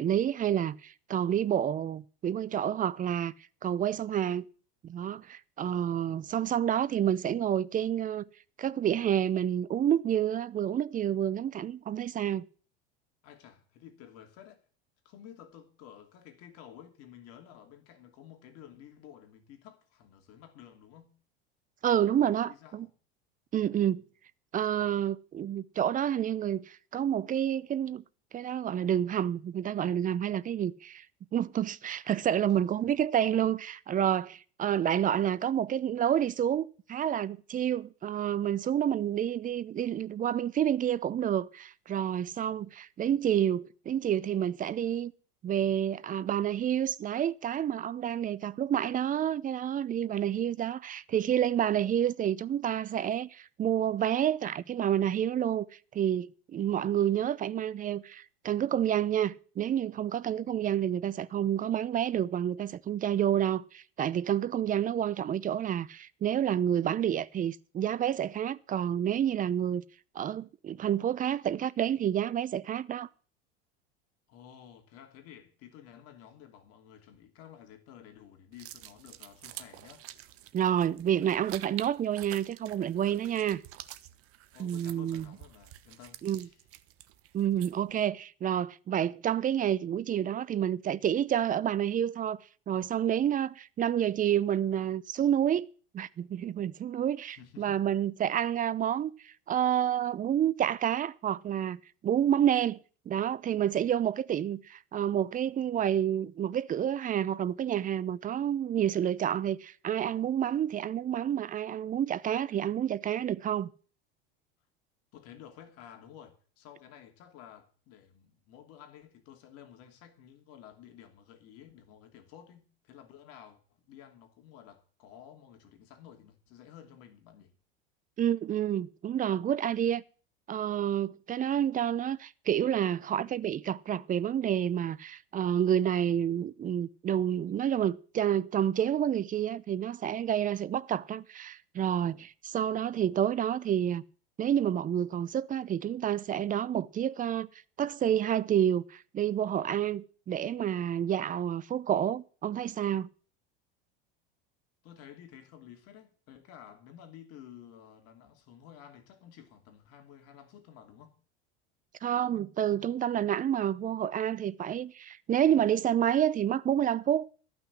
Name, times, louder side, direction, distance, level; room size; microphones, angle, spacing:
voice 1, 0.0-3.3 3.6-4.5 4.8-8.2 8.6-12.5 21.8-22.9 23.5-24.0 24.5-28.0 28.3-31.0 31.3-45.1 45.4-55.7 55.9-69.8 70.1-73.1 80.5-83.6 84.6-85.3 86.2-86.5 87.3-92.4 92.7-95.7 95.9-102.8 103.1-113.7 128.2-130.0 130.5-144.0 144.4-147.5 147.8-153.1 162.0-167.3, right 10 dB, 25° right, 0.7 m, -29 dB
voice 2, 13.2-14.7 15.0-21.2 22.1-22.9 32.4-32.6 42.4-42.7 51.3-51.6 61.3-61.7 74.3-80.1 84.5-86.6 97.3-97.8 115.1-127.5 154.8-161.2, left 10 dB, 55° left, 2.7 m, -52 dB
sound 1, 78.5-87.9, right 13 dB, 50° right, 1.1 m, -48 dB
13.5 x 6.1 x 9.7 m
hypercardioid pair, 85°, 30 cm